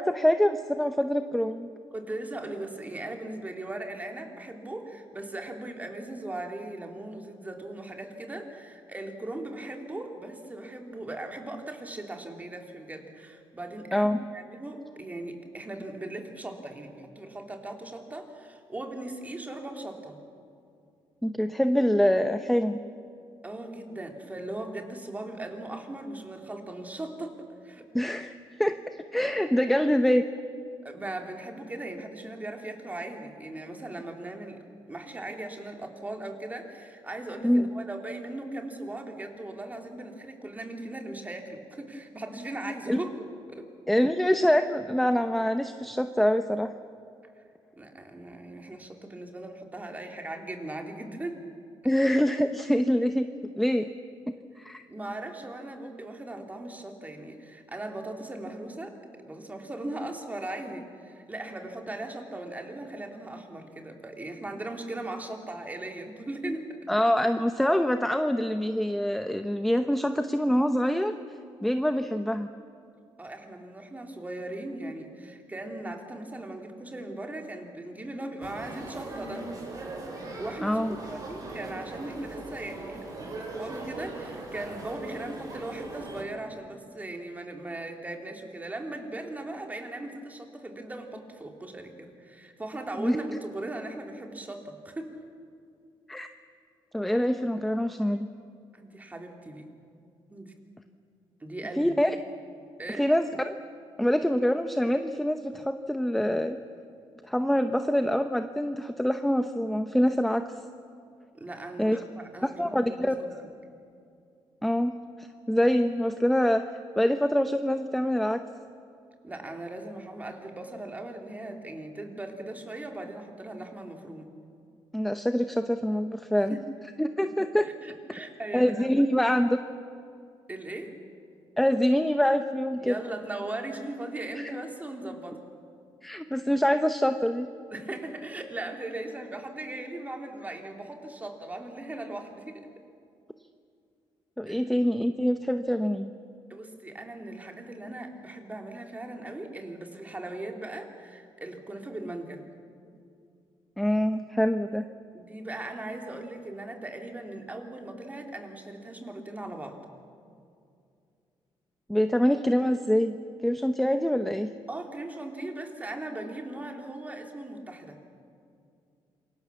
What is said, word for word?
اكتر حاجه، بس انا بفضل الكروم. كنت لسه هقولك، بس يعني انا بالنسبه لي ورق العنب بحبه، بس احبه يبقى مزز وعليه ليمون وزيت زيتون وحاجات كده. الكرنب بحبه، بس بحبه بحبه اكتر في الشتاء عشان بيدفي بجد. بعدين احنا اه. بنعمله، يعني احنا بن- بنلف بشطه، يعني بنحط في الخلطه بتاعته شطه، وبنسقيه شوربه بشطه. انت بتحبي الحامي؟ اه جدا، فاللي هو بجد الصباع بيبقى لونه احمر، مش من الخلطه، من الشطه. ده جلد ذات. ما بنحبه كده، يعني محدش فينا بيعرف ياكله عادي. يعني مثلا لما بنعمل محشي عادي عشان الأطفال أو كده، عايزة أقول لك إن هو لو باقي منه كام صباع، بجد والله العظيم بنتخانق كلنا مين فينا اللي مش هياكله. محدش فينا عايزه. اللي مش هاكل، لا انا ماليش في الشطه قوي صراحه. لا، أنا يعني احنا الشطة بالنسبة لنا بنحطها على أي حاجة، على الجبنة عادي جدا. ليه ليه ليه؟ ما اعرفش، وانا بقي واخد على طعم الشطة يعني. أنا البطاطس المهروسة البطاطس المهروسة لونها أصفر عادي، لا احنا بنحط عليها شطة ونقلبها نخليها لونها أحمر كده. ف- يعني احنا عندنا مشكلة مع الشطة عائليا كلنا. اه، بس هو بيبقى تعود، اللي بي هي اللي بياكل شطه كتير من وهو صغير بيكبر بيحبها. اه، احنا من واحنا صغيرين يعني. كان عادة مثلا لما نجيب كشري من بره، كان بنجيب اللي هو بيبقى معاه زيت شطة ده. واحنا اه. صغيرين كان عشان احنا لسه يعني اطفال وكده، كان بابا بيخلينا نحط اللي هو حتة صغيرة عشان بس يعني ما ن- ما تعبناش وكده. لما كبرنا بقى بقينا نعمل زيت الشطة في البيت ده ونحط فوق الكشري كده. فاحنا اتعودنا من صغرنا ان احنا بنحب الشطة. طب ايه رأيك في المكرونة بشاميل؟ دي حبيبتي دي، دي, دي في قلبي. ناس في ايه؟ ناس بقى ملك المكرونة بشاميل، في ناس بتحط ال بتحمر البصل الأول بعدين تحط اللحمة مفرومة، في ناس العكس. لا، انا يعني في بحب انا لحمة بعد بحب كده. البصل قوي. اه، زي بس انا بقالي فترة بشوف ناس بتعمل العكس. لا، انا لازم احمر قد البصله الاول ان هي ت- يعني تدبل كده شويه، وبعدين احط لها اللحمه المفرومه. لا شكلك شاطرة في المطبخ فعلا. ايوه كده اعزميني بقى عندك. الايه. اعزميني بقى في يوم كده. يلا تنوري، شوفي فاضيه امتى بس ونظبطها. بس مش عايزة الشطة دي. لا ما تقلقيش، لما بيبقى حد جاي لي بعمل ما- يعني بحط الشطه، بعمل ليه انا لوحدي. طب ايه تاني ايه تاني بتحبي تعمليه؟ بصي، انا من الحاجات اللي انا بحب اعملها فعلا قوي، ال- بس في الحلويات بقى، الكنافه بالمانجا. امم حلو ده. دي بقى انا عايزه اقول لك ان انا تقريبا من اول ما طلعت انا ما اشتريتهاش مرتين على بعض. بتعملي الكريمة ازاي؟ كريم شانتيه عادي ولا ايه؟ اه، كريم شانتيه، بس انا بجيب نوع اللي هو اسمه المتحده.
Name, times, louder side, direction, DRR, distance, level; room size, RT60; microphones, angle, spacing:
voice 1, 0.0-1.7 13.9-14.2 21.2-22.8 27.9-30.2 37.4-37.7 42.9-43.0 43.9-46.7 51.8-53.3 53.6-53.9 54.3-54.8 66.9-71.1 71.6-72.5 80.6-81.0 93.0-93.2 96.1-96.3 96.9-98.3 101.8-102.2 103.0-103.6 104.0-106.6 107.2-110.5 111.8-112.0 112.4-113.1 114.6-116.7 117.0-118.4 124.9-126.6 127.0-127.6 128.1-128.2 128.5-129.5 131.6-132.9 134.3-134.5 136.0-137.5 144.4-146.1 153.8-154.8 161.9-163.2 163.4-164.5, equal, ahead, 8 dB, 0.8 m, -25 dB
voice 2, 1.9-20.2 23.4-27.8 30.8-34.6 34.9-43.1 43.5-43.7 47.8-51.4 51.8-51.9 54.9-66.8 73.2-79.5 80.4-83.0 83.6-95.1 98.7-99.7 100.3-100.6 101.4-101.9 102.8-103.1 111.4-113.5 119.2-124.3 126.5-126.6 127.6-129.0 130.5-130.9 132.8-135.6 137.7-142.7 144.5-144.6 146.5-152.4 155.1-159.8 164.7-168.0, right 2 dB, 15° right, 3 dB, 3.1 m, -38 dB
sound 1, 78.4-86.2, right 2 dB, 40° right, 6.6 m, -40 dB
27.5 x 24.0 x 7.1 m, 2.4 s
cardioid pair, 125°, 9 cm